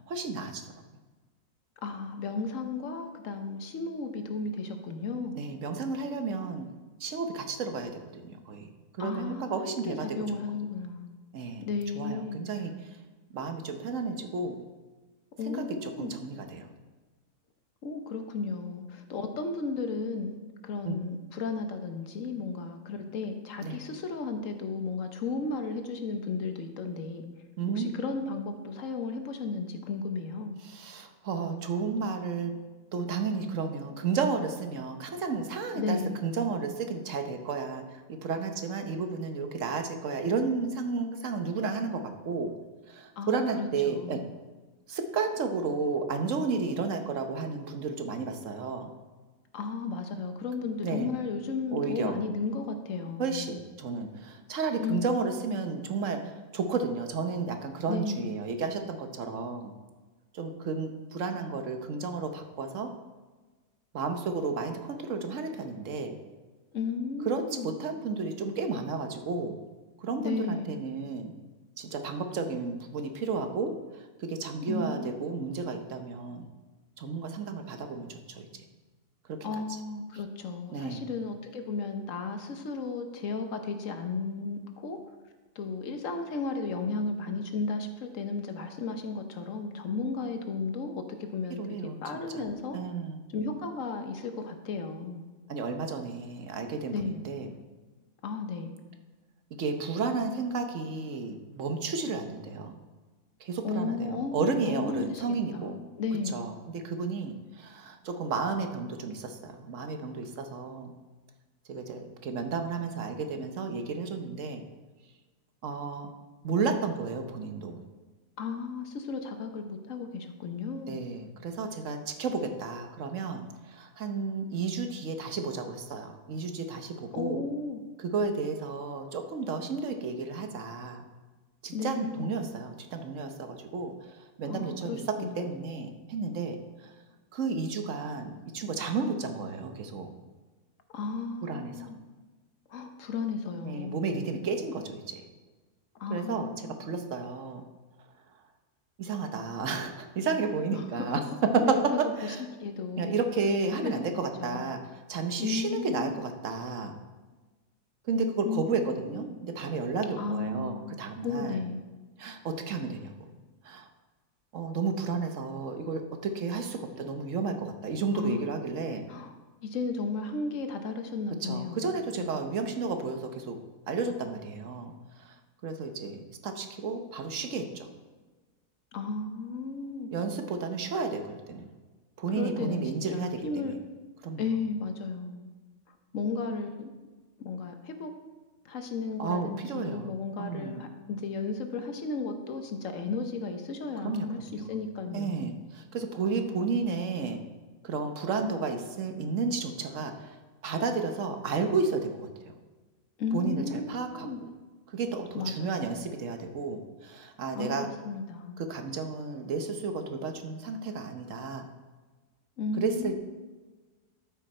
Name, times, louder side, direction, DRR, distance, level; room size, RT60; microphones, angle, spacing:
voice 1, 0.1-0.6 5.3-6.7 7.0-8.7 9.0-10.1 11.3-11.6 11.9-12.7 13.3-14.6 15.5-16.7 20.8-21.0 23.6-23.8 27.6-27.9 30.7-32.5 32.9-42.5 42.9-44.2 44.9-48.9 50.8-51.1 51.7-52.2 53.2-59.7 60.3-62.9 63.9-66.2 67.2-69.6 70.0-71.3 71.8-76.5 77.0-78.5 79.3-79.5 80.7-81.0 91.6-92.0 92.3-92.5 92.7-93.2 95.5-97.5 99.6-102.8 103.4-105.8 106.3-110.9 111.7-114.6 115.6-116.1 116.4-117.8 120.9-127.4 128.0-131.0 131.6-136.9 137.3-140.1 141.4-141.9 143.6-145.2 146.1-146.5 146.8-147.6 149.0-151.2 152.0-152.4 153.0-154.8 155.1-156.9 158.1-161.6 162.2-163.3 163.6-163.9 164.5-169.0 171.4-173.6 173.9-174.9 175.2-175.3 175.6-177.9 180.1-181.7 182.2-183.7 184.2-184.4 189.2-190.1 190.4-190.8 194.0-194.8 195.1-197.4 197.8-200.4 200.6-202.3 203.3-204.3 204.9-207.9 208.6-211.7 212.8-213.2, right 4 dB, 75° right, 6 dB, 1.2 m, -32 dB
voice 2, 1.8-5.4 9.0-11.1 11.6-12.4 15.4-16.1 17.8-20.4 20.6-27.3 27.7-30.6 35.7-36.2 43.2-44.3 49.5-53.5 54.8-55.3 57.9-58.3 66.7-67.7 70.2-70.8 74.6-75.3 79.4-85.0 85.5-92.8 93.3-95.2 96.9-97.3 98.2-98.7 103.6-106.5 118.4-121.0 127.1-127.8 131.7-132.4 134.5-135.6 140.9-142.0 142.7-144.1 145.9-146.9 150.7-151.2 151.6-151.8 152.2-152.3 152.6-153.2 153.8-154.0 154.4-154.7 155.4-156.2 158.4-159.4 160.2-161.8 168.1-168.5 169.1-169.3 169.6-171.8 172.2-172.3 178.9-180.1 182.3-182.8 183.1-183.8 184.4-185.5 186.1-186.9 187.4-188.1 188.6-195.5 203.2-204.4 205.3-205.9 207.5-208.6 212.6-213.2, left 4 dB, 75° left, 6 dB, 1.3 m, -34 dB
13.0 x 5.7 x 4.3 m, 1.3 s
omnidirectional pair, 1.4 m